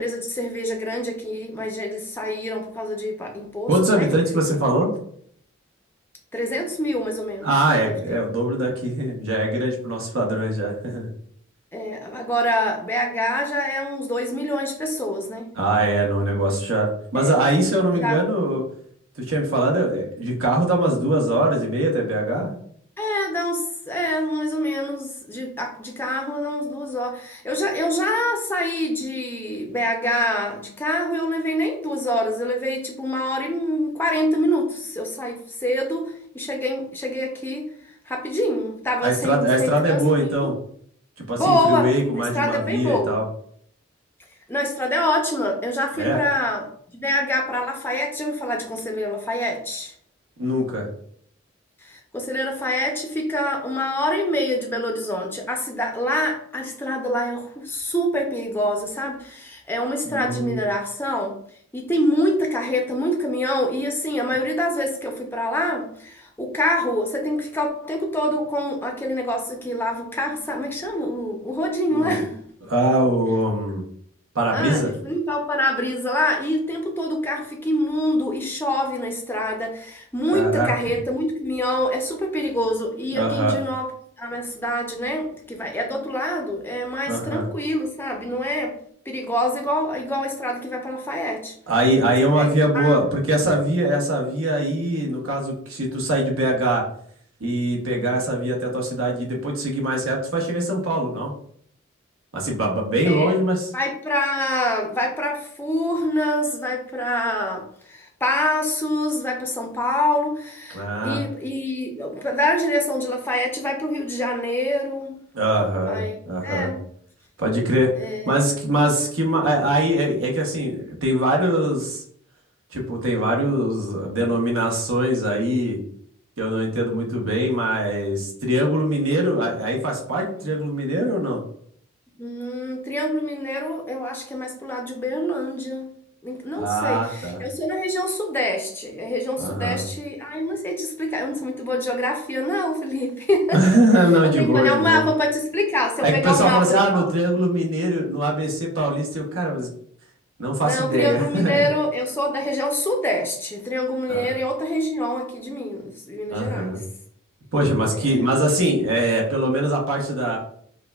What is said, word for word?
empresa de cerveja grande aqui, mas eles saíram por causa de imposto. Quantos né? habitantes você falou? trezentos mil, mais ou menos. Ah, é, é o dobro daqui, já é grande para os nossos padrões já. É, agora, B H já é uns dois milhões de pessoas, né? Ah, é, no negócio já... Mas aí, se eu não me engano, tu tinha me falado, de carro dá umas duas horas e meia até B H? É, dá uns, é, mais ou menos, de, de carro dá uns duas horas. Eu já, eu já saí de B H de carro e eu levei nem duas horas, eu levei tipo uma hora e quarenta minutos. Eu saí cedo e cheguei, cheguei aqui rapidinho. Tava a estrada, a estrada é boa, então? Tipo assim, boa, freeway com mais de uma via e tal. Não, a estrada é ótima. Eu já fui é. pra, de B H para Lafayette. Já ouviu falar de Conselheiro Lafayette? Nunca. Conselheiro Lafayette fica uma hora e meia de Belo Horizonte. A cidade, lá, a estrada lá é super perigosa, sabe? É uma estrada de mineração e tem muita carreta, muito caminhão. E assim, a maioria das vezes que eu fui pra lá, o carro, você tem que ficar o tempo todo com aquele negócio que lava o carro, sabe? Como é que chama? O, o rodinho lá. Ah, o um, para-brisa? Ah, limpar o para-brisa lá. E o tempo todo o carro fica imundo e chove na estrada. Muita Caraca. carreta, muito caminhão. É super perigoso. E aqui em Divinópolis, a minha cidade, né? Que vai, é do outro lado, é mais uh-huh. tranquilo, sabe? Não é perigosa igual, igual a estrada que vai para Lafayette. Aí, aí é uma via boa, porque essa via, essa via aí, no caso, que se tu sair de B H e pegar essa via até a tua cidade e depois de seguir mais reto, tu vai chegar em São Paulo, não? Assim, bem é, longe, mas... Vai para vai para Furnas, vai para Passos, vai para São Paulo, ah. e, e da direção de Lafayette vai para o Rio de Janeiro. Aham, vai, aham. É, Pode crer, é. mas, mas que aí é, é que assim, tem vários, tipo, tem várias denominações aí que eu não entendo muito bem, mas Triângulo Mineiro, aí faz parte do Triângulo Mineiro ou não? Hum, Triângulo Mineiro eu acho que é mais pro lado de Uberlândia, não ah, sei, tá. Eu sou na região sudeste, a região Aham. sudeste, ai, não sei te explicar, eu não sou muito boa de geografia não, Felipe. Não, de boa. Eu tenho que olhar o mapa para te explicar, se eu é pegar que o pessoal fala assim, ah, no Triângulo Mineiro, no A B C Paulista, eu, cara, mas não faço não, ideia. Triângulo Mineiro, eu sou da região sudeste, Triângulo Mineiro ah. é outra região aqui de Minas, de Minas Aham. Gerais. Poxa, mas que, mas assim, é, pelo menos a parte da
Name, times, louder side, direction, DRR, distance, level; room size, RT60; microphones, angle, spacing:
voice 1, 0.0-4.1 6.3-7.5 7.8-8.2 11.7-15.5 17.1-17.3 17.9-18.2 23.0-37.7 38.1-40.5 41.3-43.2 44.5-49.9 51.8-61.4 61.7-72.4 74.5-83.9 84.2-88.7 89.1-91.5 92.3-92.5 92.7-93.0 97.9-98.0 103.1-103.3 103.7-115.2 115.8-116.2 116.4-116.8 117.9-118.4 132.2-135.9 136.2-143.6 144.4-147.1 150.6-156.7 157.9-158.2, left 1 dB, 10° left, 1 dB, 0.5 m, -25 dB
voice 2, 3.7-4.9 7.4-11.1 15.5-18.6 19.2-22.5 39.0-40.5 41.3-43.2 45.9-46.2 50.4-50.9 60.0-60.6 71.9-72.2 72.6-73.8 74.3-74.9 80.3-80.7 83.1-83.6 87.1-87.4 91.7-96.8 97.4-101.3 102.3-103.7 110.7-111.2 115.3-116.0 116.3-116.7 117.4-117.9 118.3-122.0 122.7-125.8 126.4-131.4 136.5-137.4 139.4-139.8 143.5-145.0 146.0-149.7 150.4-151.6 154.1-154.3 156.3-156.8 157.5-160.4, right 1 dB, 80° right, -1 dB, 0.9 m, -22 dB
5.1 x 2.1 x 2.3 m, 0.63 s
head